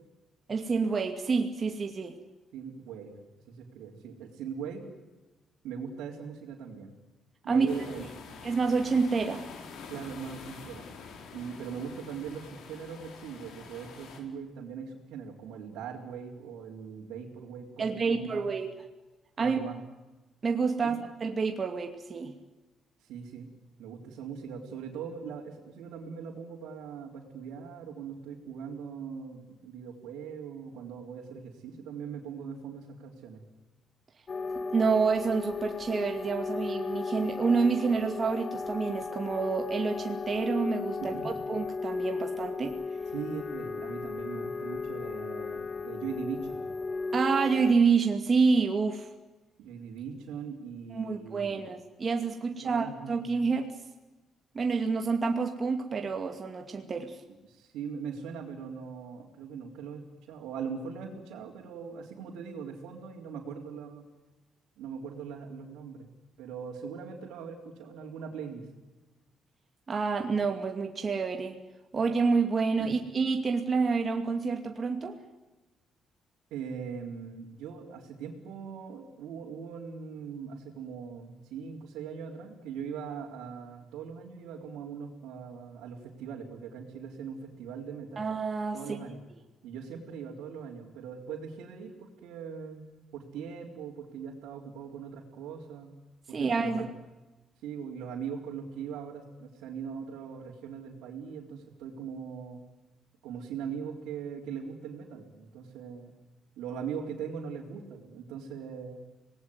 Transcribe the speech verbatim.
El synthwave, sí, sí, sí, sí. Synthwave, sí se escribe, sí. El synthwave, me gusta esa música también. A mí Ahí, también, es más ochentera. claro, es más ochentera. Y, pero me gustan también los subgéneros del synthwave, porque dentro del synthwave también hay subgéneros, como el dark wave o el vaporwave, El como que vaporwave. A mí claro, más, me gusta ¿sí? bastante el vaporwave, sí. Sí, sí, me gusta esa música. Sobre todo, la, esa música también me la pongo para, para estudiar o cuando estoy jugando videojuegos, cuando voy a hacer ejercicio también me pongo de fondo esas canciones. No, son súper chéveres, digamos, a mí mi gen- uno de mis géneros favoritos también es como el ochentero, me gusta el Ujú. post-punk también bastante. Sí, eh, a mí también me gusta mucho eh, eh, Joy Division. Ah, Joy Division, sí, uff, Joy Division muy y... buenas. ¿Y has ¿Qué escuchado más? Talking Heads? Bueno, ellos no son tan post-punk, pero son ochenteros. Sí, me, me suena, pero no, creo que nunca lo he escuchado. O a lo mejor lo he escuchado, pero así como te digo, de fondo y no me acuerdo, la- no me acuerdo la- los nombres. Pero seguramente los habré escuchado en alguna playlist. Ah, no, pues muy chévere. Oye, muy bueno. ¿Y, y tienes planeado ir a un concierto pronto? Em, yo hace tiempo, hubo, hubo un- hace como cinco o seis años atrás, que yo iba a, todos los años iba como a, unos, a, a los festivales, porque acá en Chile hacen un festival de metal Ah, todos sí, los sí, años. sí. Y yo siempre iba todos los años, pero después dejé de ir porque, por tiempo, porque ya estaba ocupado con otras cosas, porque Sí, a los, veces. am- sí, y los amigos con los que iba ahora se han ido a otras regiones del país, entonces estoy como, como sin amigos que, que les guste el metal, pues. Entonces los amigos que tengo no les gusta, pues. Entonces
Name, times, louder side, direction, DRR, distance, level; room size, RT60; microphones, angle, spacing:
voice 1, 0.5-2.2 7.5-7.7 8.4-9.5 17.8-18.7 19.4-19.6 20.4-22.4 34.7-42.7 47.1-49.1 50.9-53.7 54.5-57.2 69.9-71.6 71.9-75.2 88.2-89.0 96.3-96.8, right 4 dB, 40° right, 4 dB, 2.3 m, -28 dB
voice 2, 2.5-3.1 3.5-4.8 5.6-6.9 7.4-8.1 9.9-10.9 11.3-18.5 19.4-19.8 20.8-21.0 23.0-23.5 23.8-33.4 41.1-41.3 43.1-46.7 49.6-51.7 52.4-53.4 57.4-64.1 64.8-66.1 66.4-68.7 72.8-72.9 76.5-88.2 88.7-89.2 89.6-95.9 96.3-96.9 97.6-102.6 103.2-106.1 106.6-109.0, right 6 dB, 90° right, -3 dB, 4.0 m, -40 dB
sound 1, 7.7-14.2, left 5 dB, 75° left, 4.9 m, -46 dB
sound 2, 34.3-47.7, left 4 dB, 45° left, 1.7 m, -35 dB
26.0 x 19.5 x 9.7 m, 1.1 s
cardioid pair, 90°, 0 cm